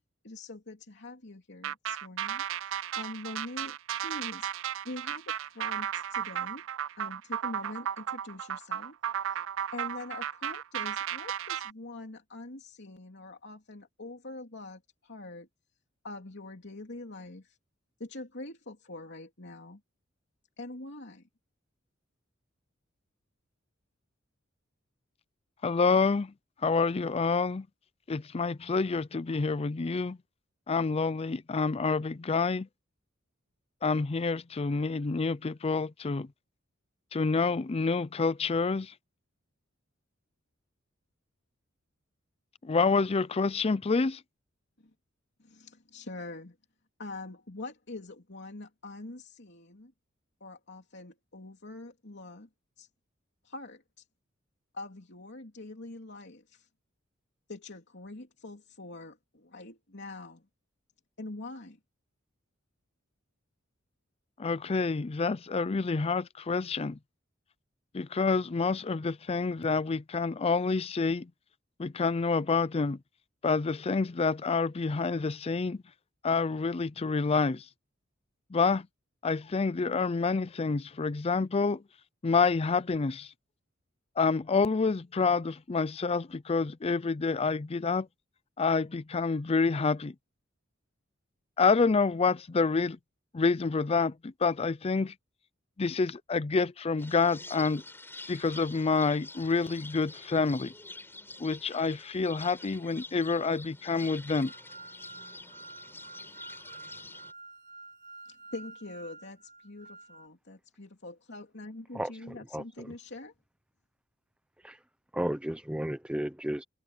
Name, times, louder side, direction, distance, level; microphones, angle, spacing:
voice 1, 0.2-4.5 4.8-6.6 7.0-9.0 9.2-9.4 9.7-15.5 16.0-17.6 18.0-19.8 20.6-21.3 44.8-44.9 45.4-46.6 47.0-49.9 50.4-52.5 52.8-52.9 53.4-54.0 54.7-56.7 57.5-60.5 61.2-61.8 108.2-113.3, left 2 dB, 60° left, 3.1 m, -44 dB
sound 1, 1.6-11.7, right 9 dB, 70° right, 0.4 m, -34 dB
voice 2, 25.6-26.3 26.6-27.7 28.1-30.2 30.7-32.7 33.8-36.3 37.1-38.9 42.6-44.2 64.4-67.0 67.9-71.3 71.8-73.0 73.4-75.8 76.2-77.6 78.5-78.9 79.2-81.8 82.2-83.3 84.2-88.1 88.6-90.1 91.6-93.0 93.3-95.1 95.8-97.8 98.3-100.7 101.4-104.5, left 4 dB, 30° left, 0.5 m, -28 dB
sound 2, 97.0-107.3, left 2 dB, 10° left, 4.4 m, -47 dB
sound 3, 104.5-110.3, right 2 dB, 45° right, 3.2 m, -49 dB
voice 3, 111.9-112.9 114.6-114.8 115.1-116.6, right 1 dB, 5° right, 0.7 m, -34 dB
head